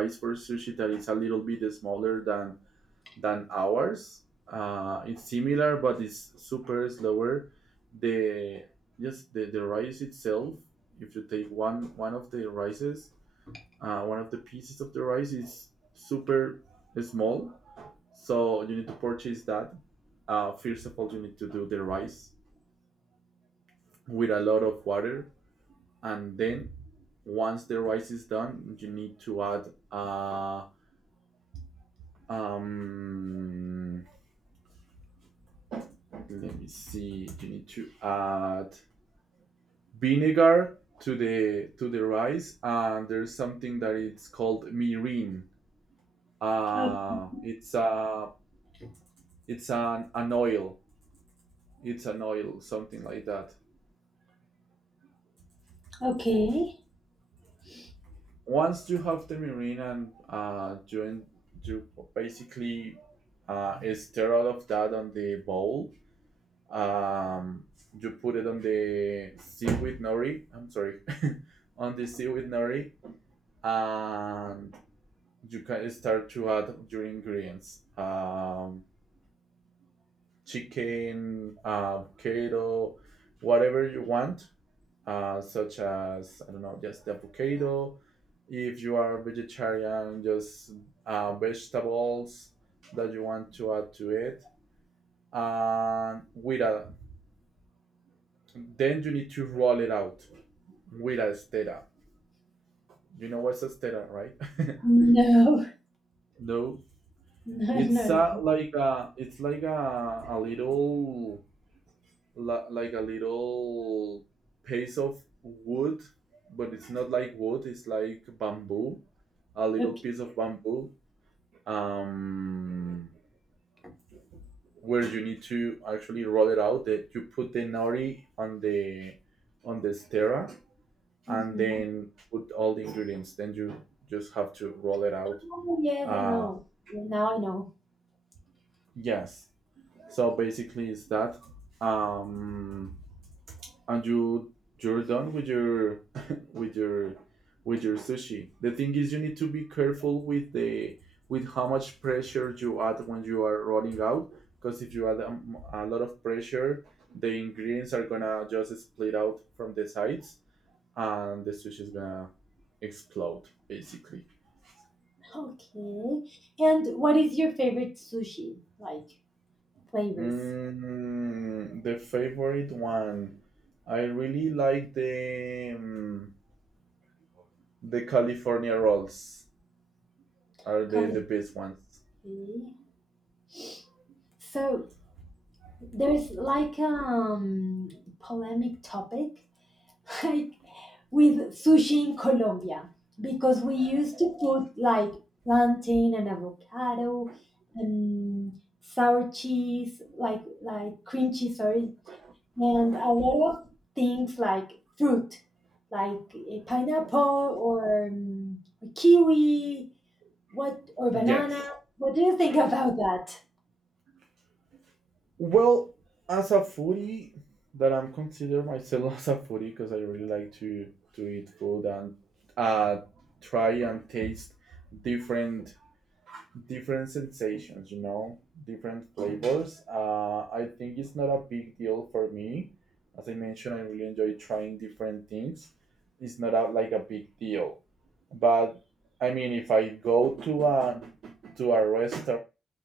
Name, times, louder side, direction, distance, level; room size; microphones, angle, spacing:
voice 1, 0.0-2.6 3.2-4.2 4.5-7.4 8.0-8.7 9.0-10.6 11.0-13.1 13.8-15.6 16.0-16.6 16.9-19.7 20.3-22.3 24.1-25.3 26.0-26.7 27.3-30.7 32.3-34.0 35.7-38.8 40.0-45.4 46.4-48.3 49.5-50.7 51.8-53.5 58.5-61.3 61.6-61.8 62.2-63.1 63.5-65.9 66.7-67.6 67.9-73.2 73.6-74.7 75.4-78.8 80.5-83.0 83.4-84.5 85.1-87.9 88.5-92.5 92.8-94.4 95.3-96.9 98.5-100.4 100.9-101.8 103.2-104.8 106.4-106.8 107.7-111.4 112.4-114.2 114.6-115.1 115.4-116.1 116.5-119.0 119.6-120.9 121.7-123.1 124.8-129.1 129.6-130.6 131.3-132.1 132.3-133.8 134.1-135.4 136.0-136.5 139.0-139.4 140.0-141.5 141.8-142.9 143.6-144.5 144.8-147.2 147.7-150.9 151.3-156.8 157.1-160.3 161.0-162.3 162.8-163.4 163.7-164.2 164.6-164.7 170.2-173.4 173.9-176.3 177.8-179.4 180.6-181.7 197.3-197.4 202.1-202.2 202.8-203.1 211.1-211.6 212.5-212.6 215.4-215.9 216.3-217.3 217.7-220.9 221.1-222.1 222.6-223.1 223.4-225.7 226.3-232.7 233.1-235.7 236.2-237.7 238.3-238.8 239.2-242.4, right 5 dB, 75° right, 0.4 m, -30 dB
voice 2, 56.0-56.7 57.7-57.9 104.8-105.7 107.5-108.2 119.8-119.9 131.3-131.7 135.5-136.6 136.9-137.7 165.3-166.2 166.6-169.0 169.9-170.3 180.9-181.2 182.2-182.7 183.5-183.8 184.5-184.8 185.9-189.3 190.1-192.9 193.2-195.2 195.5-197.3 197.7-198.5 199.0-201.9 202.6-203.6 204.0-204.7 205.0-205.3 205.9-208.6 209.0-209.8 210.5-211.7 212.0-213.4, equal, 5° right, 0.8 m, -26 dB
2.3 x 2.3 x 3.0 m
wide cardioid pair, 165°, 0 cm